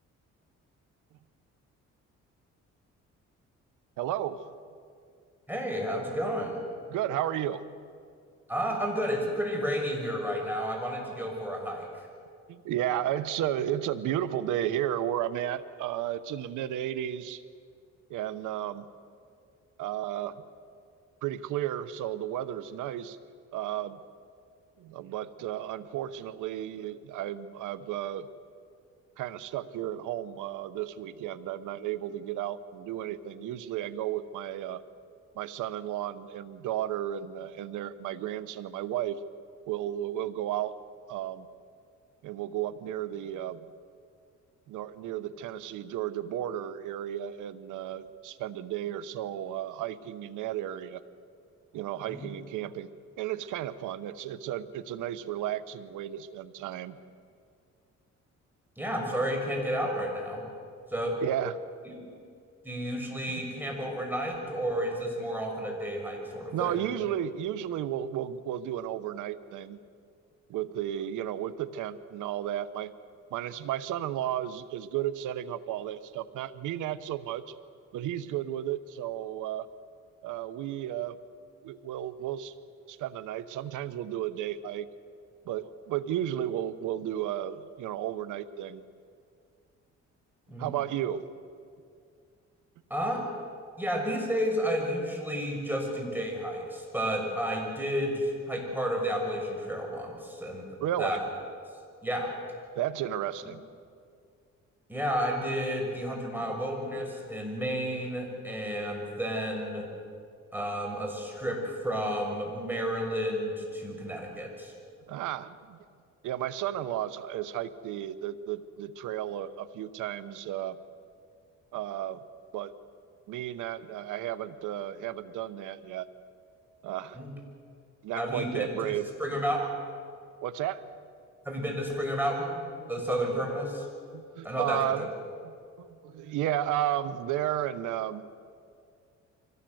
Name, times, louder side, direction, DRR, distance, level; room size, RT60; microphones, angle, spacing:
voice 1, 4.0-4.5 6.9-7.6 12.5-17.4 18.1-18.9 19.8-20.4 21.2-23.2 23.5-24.0 24.8-28.3 29.2-34.8 35.3-39.2 39.7-40.8 41.1-41.5 42.2-43.7 44.7-51.0 51.7-52.9 53.2-57.0 61.2-61.5 66.5-69.8 70.5-72.9 73.3-77.4 77.9-79.7 80.2-81.2 81.6-82.5 82.9-84.9 85.5-88.8 90.6-91.3 100.8-101.2 102.8-103.6 114.0-114.4 115.1-115.8 116.2-120.8 121.7-122.2 122.5-122.7 123.3-126.1 126.8-127.2 128.0-129.1 130.4-130.8 132.8-132.9 134.1-135.1 135.4-135.5 135.8-138.4, right 11 dB, 90° right, 14 dB, 1.0 m, -33 dB
voice 2, 5.5-6.6 8.5-12.1 52.1-52.3 58.8-60.4 60.9-61.2 62.6-66.8 90.5-90.7 92.9-93.2 93.8-101.2 102.0-102.3 104.9-109.9 110.5-114.7 127.1-127.3 128.1-128.9 129.2-129.6 131.4-132.6 132.9-133.9 134.4-134.8, equal, 5° right, 1 dB, 6.1 m, -31 dB
24.0 x 17.5 x 7.8 m, 2.3 s
cardioid pair, 90°, 30 cm